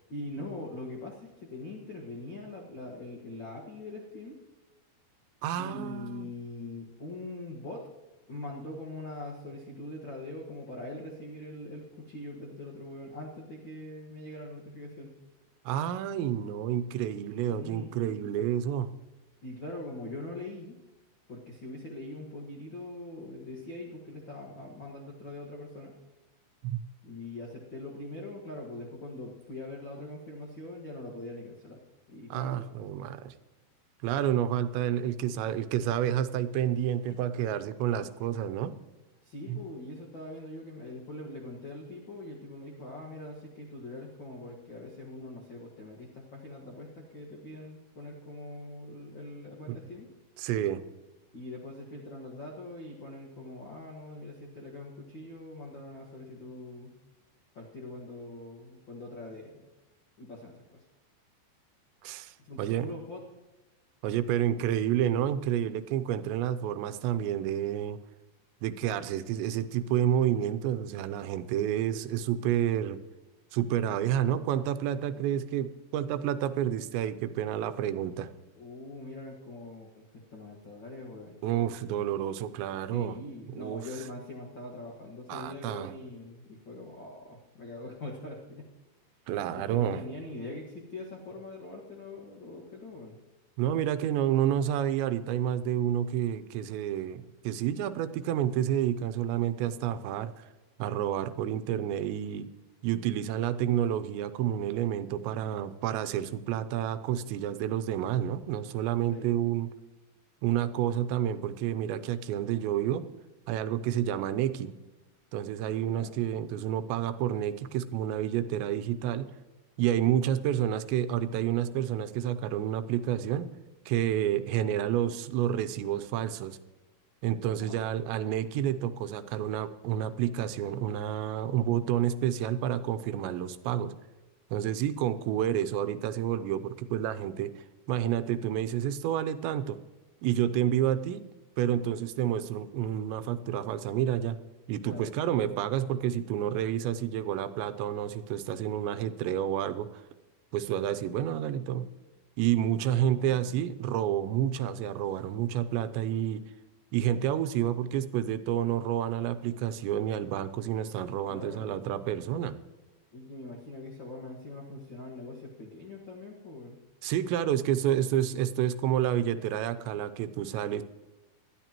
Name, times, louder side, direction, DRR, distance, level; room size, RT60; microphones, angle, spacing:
voice 1, 0.1-4.4 5.6-7.9 8.3-15.2 17.4-18.2 19.4-20.8 21.3-25.9 27.0-31.8 32.1-32.7 37.1-37.2 39.2-50.1 51.3-56.9 57.5-59.7 60.2-60.8 62.4-63.2 75.1-75.5 78.5-81.4 82.9-88.7 89.5-93.2 109.1-109.4 115.8-116.1 127.6-127.8 144.8-145.1 152.9-153.7 161.3-161.8 163.1-166.8, left 2 dB, 80° left, -2 dB, 1.0 m, -42 dB
voice 2, 5.4-6.3 15.7-18.9 26.6-26.8 32.3-33.3 34.0-38.8 39.5-39.6 49.7-49.8 50.4-50.8 62.0-62.9 64.0-68.0 68.6-73.0 73.5-78.3 81.4-83.2 83.6-83.8 85.3-85.9 89.3-90.0 93.6-100.5 100.8-102.5 102.8-109.7 110.4-113.0 113.5-114.7 115.3-119.3 119.8-123.5 123.9-126.6 127.2-133.9 134.5-139.8 140.2-141.3 141.6-144.4 144.7-150.0 150.5-151.9 152.4-156.4 156.9-162.6 167.0-170.8, right 10 dB, 90° right, 11 dB, 2.9 m, -29 dB
19.5 x 13.0 x 3.0 m, 1.1 s
omnidirectional pair, 5.0 m